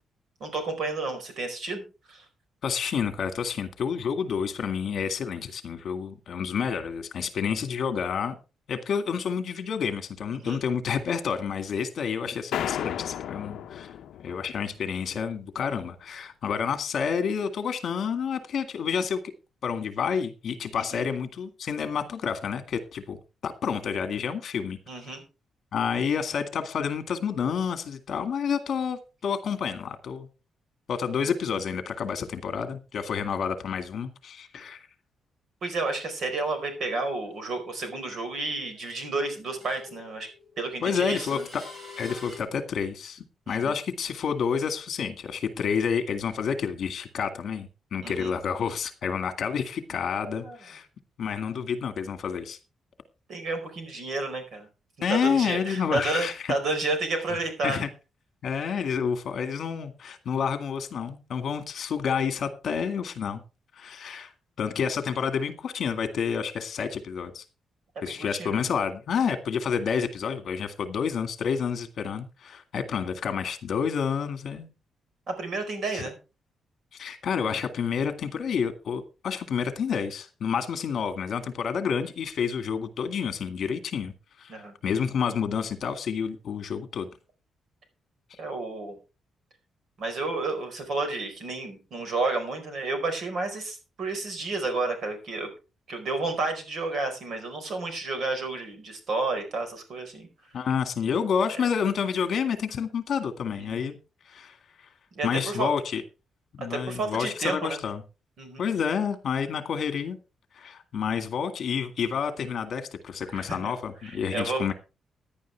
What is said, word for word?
Não tô acompanhando não. Você tem assistido? Tô assistindo, cara, tô assistindo. Porque o jogo dois pra mim, é excelente, assim. O jogo é um dos melhores, assim. A experiência de jogar... É porque eu, eu não sou muito de videogame, assim, então eu não Uhum. tenho muito repertório. Mas esse daí eu achei, assim, excelente, assim. Foi um, eu achei uma experiência do caramba. Agora, na série, eu tô gostando. É porque tipo, eu já sei o que, pra onde vai. E, tipo, a série é muito cinematográfica, né? Porque, tipo, tá pronta já, ali já é um filme. Uhum. Aí a série tá fazendo muitas mudanças e tal, mas eu tô, tô acompanhando lá. Tô, falta dois episódios ainda pra acabar essa temporada. Já foi renovada pra mais uma. Pois é, eu acho que a série ela vai pegar o, o jogo, o segundo jogo e dividir em dois, duas partes, né? Eu acho que, pelo que eu Pois entendi, é é ele isso, falou né? que tá, é, ele falou que tá até três. Mas eu Uhum. acho que se for dois é suficiente. Acho que três aí eles vão fazer aquilo, de esticar também. Não querer Uhum. largar o osso. Aí vão dar aquela esticada. Mas não duvido não que eles vão fazer isso. Tem que ganhar um pouquinho de dinheiro, né, cara? Tá dando É, dinheiro, eles não vão. tá dando, tá dando dinheiro, tem que aproveitar, né? É, eles, o fo- eles não, não largam o osso, não. Então vão sugar isso até o final. Tanto que essa temporada é bem curtinha, vai ter, acho que é sete episódios. É Se bem tivesse pelo curtinho menos, sei mesmo. lá, ah, é, podia fazer dez episódios, a gente já ficou dois anos, três anos esperando. Aí pronto, vai ficar mais dois anos. É. A primeira tem dez, né? Cara, eu acho que a primeira tem por aí. Eu, acho que a primeira tem dez. No máximo, assim, nove, mas é uma temporada grande e fez o jogo todinho, assim, direitinho. Aham. Mesmo com umas mudanças e tal, seguiu o jogo todo. É o. Mas eu, eu- você falou de que nem não joga muito, né? Eu baixei mais esse- por esses dias agora, cara, que eu, que eu deu vontade de jogar, assim, mas eu não sou muito de jogar jogo de, de história e tal, essas coisas assim. Ah, sim, eu gosto, mas eu não tenho videogame, mas tem que ser no computador também. Aí, E até por mas falta, volte, até por vai, falta de volte que você vai tempo, né? gostar. Uhum. Pois é, aí na correria. Mas volte e, e vá lá terminar Dexter pra você começar a nova. E a Eu gente vou, come...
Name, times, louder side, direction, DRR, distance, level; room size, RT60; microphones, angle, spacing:
voice 1, 0.4-1.8 2.1-2.2 10.4-10.6 20.9-21.0 24.9-25.2 35.6-40.3 40.6-41.4 43.5-43.7 48.0-48.3 50.2-50.6 53.3-54.7 55.1-57.9 67.9-68.6 75.3-76.2 84.5-84.7 88.4-89.0 90.0-95.5 95.9-100.3 103.7-103.9 105.2-105.7 106.6-107.8 108.4-108.6 113.3-113.7 114.3-114.7, right 3 dB, 55° right, 7 dB, 4.7 m, -31 dB
voice 2, 2.6-8.4 8.7-13.9 14.2-19.2 19.6-23.2 23.4-24.8 25.7-30.3 30.9-34.9 40.8-41.6 42.0-50.9 51.2-52.6 55.0-56.5 57.6-57.9 58.4-63.4 63.8-64.3 64.6-67.4 68.0-74.7 75.9-76.0 77.0-84.1 84.4-84.5 84.8-87.1 100.5-104.0 104.3-104.6 105.2-106.0 106.5-108.0 108.6-110.2 110.5-114.7, left 7 dB, 55° left, 8 dB, 1.9 m, -29 dB
sound 1, 12.5-14.9, left 10 dB, 80° left, 0.6 m, -34 dB
sound 2, 37.8-37.9 38.3-39.1 39.5-42.4, left 3 dB, 30° right, 4.1 m, -46 dB
16.5 x 10.5 x 3.4 m, 0.31 s
cardioid pair, 155°, 0 cm